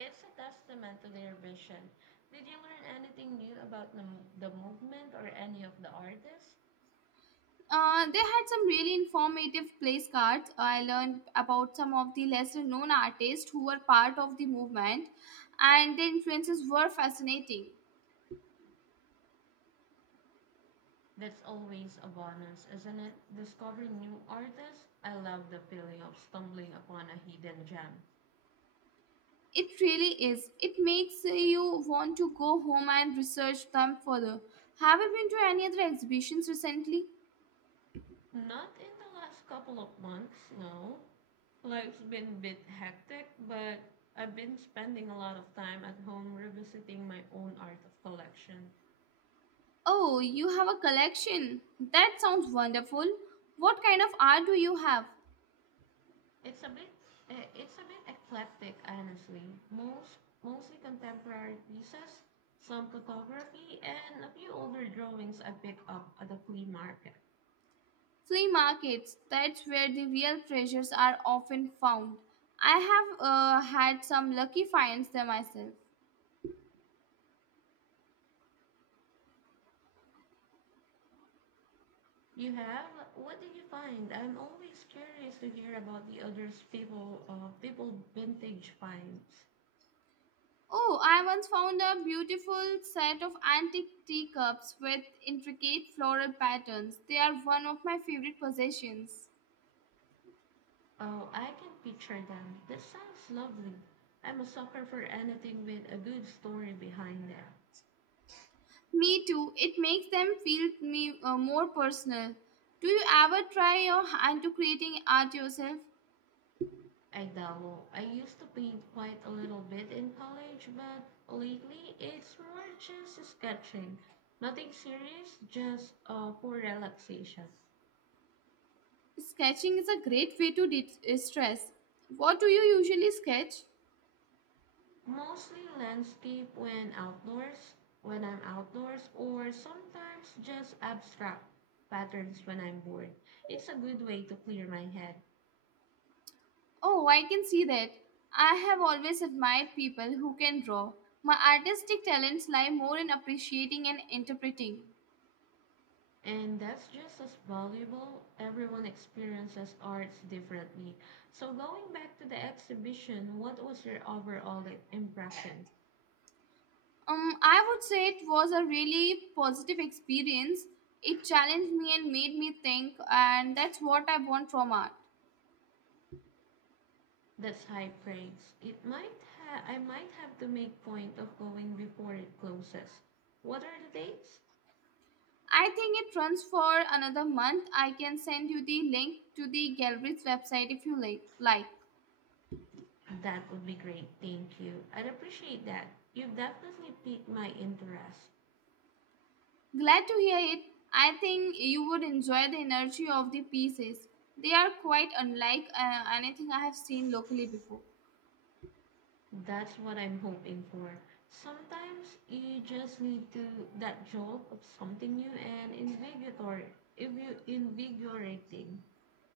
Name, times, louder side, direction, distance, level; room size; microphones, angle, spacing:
voice 1, 0.0-6.5 21.2-28.1 38.3-41.1 41.6-48.7 56.4-62.3 62.6-67.2 82.4-89.5 101.0-104.0 104.2-107.8 108.3-108.5 117.1-127.5 135.1-141.6 141.9-145.2 149.6-149.7 156.2-165.7 171.0-171.3 177.4-183.0 183.4-184.4 191.3-191.4 193.0-198.3 206.9-207.5 209.3-218.9, right 8 dB, 85° right, 1.8 m, -43 dB
voice 2, 7.7-17.7 29.5-34.4 34.8-37.0 49.9-53.2 53.6-55.0 68.3-69.0 69.3-72.2 72.6-75.7 76.4-76.5 90.7-99.1 108.9-112.3 112.8-115.8 129.4-131.6 132.1-133.6 146.8-147.9 148.3-150.9 151.2-154.9 167.1-170.6 171.0-174.9 185.5-191.6 192.5-192.8 199.7-200.6 200.9-203.9 204.4-207.8, right 8 dB, 50° right, 0.8 m, -30 dB
26.0 x 8.7 x 4.4 m
omnidirectional pair, 2.1 m